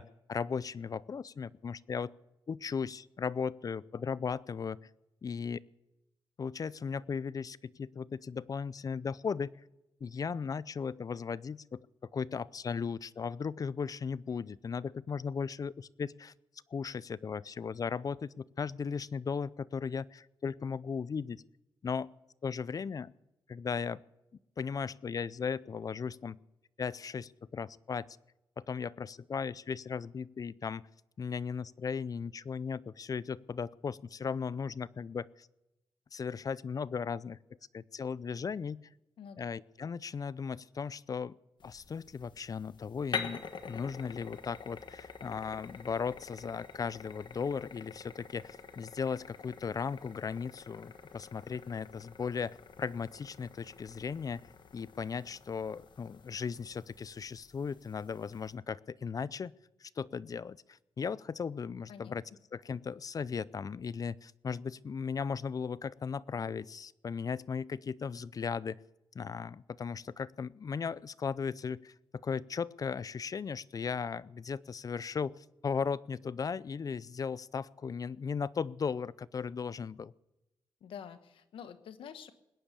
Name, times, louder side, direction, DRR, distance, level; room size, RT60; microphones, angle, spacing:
voice 1, 0.0-2.1 2.5-4.8 5.2-5.6 6.4-9.5 10.0-11.9 12.1-16.3 16.7-21.4 21.8-22.1 22.4-23.1 23.5-24.0 24.6-26.4 26.8-28.1 28.6-30.8 31.2-35.5 36.1-37.4 37.7-38.8 39.4-41.4 41.6-59.5 59.8-62.2 62.5-68.8 69.1-80.1, left 6 dB, 45° left, 21 dB, 0.5 m, -37 dB
The Speeding Cup, 41.6-58.5, left 6 dB, 60° left, 1.4 m, -47 dB
voice 2, 80.8-82.3, left 8 dB, 85° left, 11 dB, 1.2 m, -47 dB
20.5 x 10.0 x 6.7 m, 0.93 s
cardioid pair, 75°, 9 cm